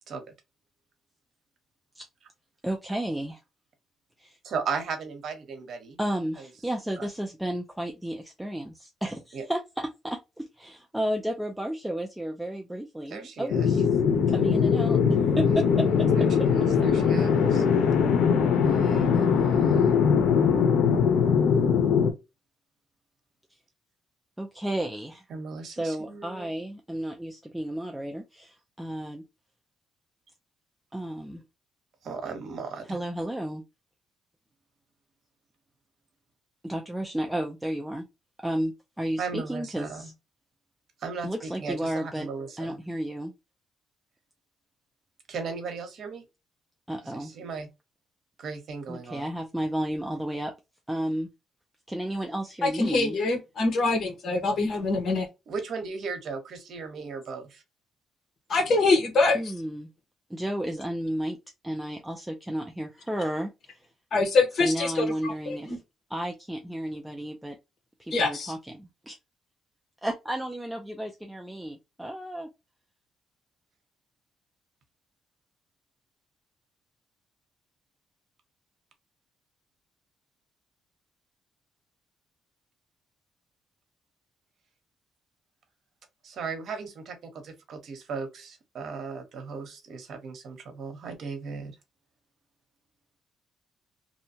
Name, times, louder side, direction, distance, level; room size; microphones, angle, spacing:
voice 1, 2.6-3.4 4.2-4.4 6.0-13.9 14.3-16.5 19.0-19.5 24.4-25.2 25.7-29.2 30.9-31.4 32.9-33.6 36.6-38.1 38.4-40.1 41.2-42.3 42.6-43.3 46.9-47.3 48.9-50.5 50.9-51.3 51.9-53.2 59.3-59.9 60.3-61.4 61.6-63.7 64.6-65.8 66.1-67.6 68.0-69.2 70.0-72.5, right 1 dB, 5° right, 0.4 m, -32 dB
voice 2, 4.4-6.0 6.4-6.5 7.0-7.1 9.3-9.4 13.1-13.7 15.8-17.6 18.6-19.9 25.3-26.5 32.0-33.0 39.2-40.1 41.0-42.7 45.3-46.2 47.0-47.7 48.4-49.2 55.5-57.6 86.2-91.7, right 5 dB, 60° right, 0.9 m, -37 dB
sound 1, 13.5-22.1, left 6 dB, 85° left, 0.6 m, -21 dB
voice 3, 52.6-55.3 58.5-59.4 64.1-65.8 68.1-68.5, left 3 dB, 55° left, 1.0 m, -24 dB
2.7 x 2.2 x 2.7 m
cardioid pair, 120°, 0 cm